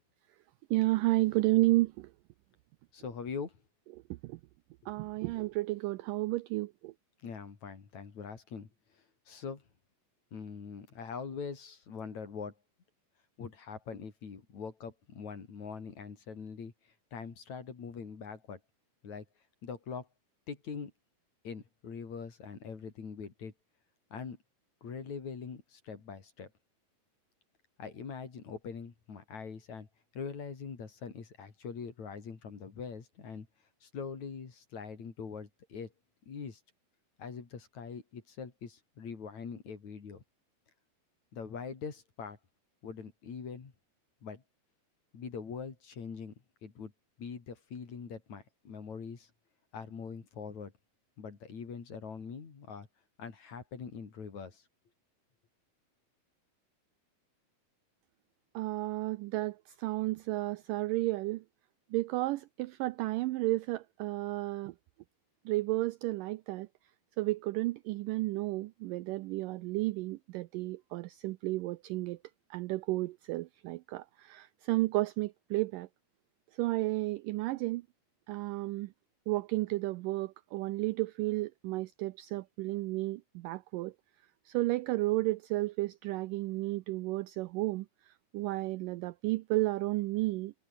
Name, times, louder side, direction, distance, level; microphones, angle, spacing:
voice 1, 0.7-2.1 4.2-4.4 4.9-6.9 58.6-61.4 61.9-64.7 65.5-66.7 67.2-72.2 72.5-75.9 76.6-77.8 78.3-78.9 79.3-83.9 84.5-87.9 88.3-90.5, right 19 dB, 85° right, 1.9 m, -32 dB
voice 2, 2.9-3.6 7.2-8.7 9.3-9.6 10.3-12.5 13.4-16.7 17.1-18.6 19.0-19.2 19.6-20.1 20.5-20.9 21.4-23.5 24.1-24.4 24.8-26.5 27.8-29.9 30.1-33.5 33.8-35.9 36.3-36.6 37.2-40.2 41.3-42.4 42.8-43.7 44.2-44.4 45.1-46.3 46.6-46.9 47.2-49.3 49.7-50.7 51.2-52.9 53.2-54.6, left 6 dB, 50° left, 4.5 m, -43 dB
omnidirectional pair, 4.5 m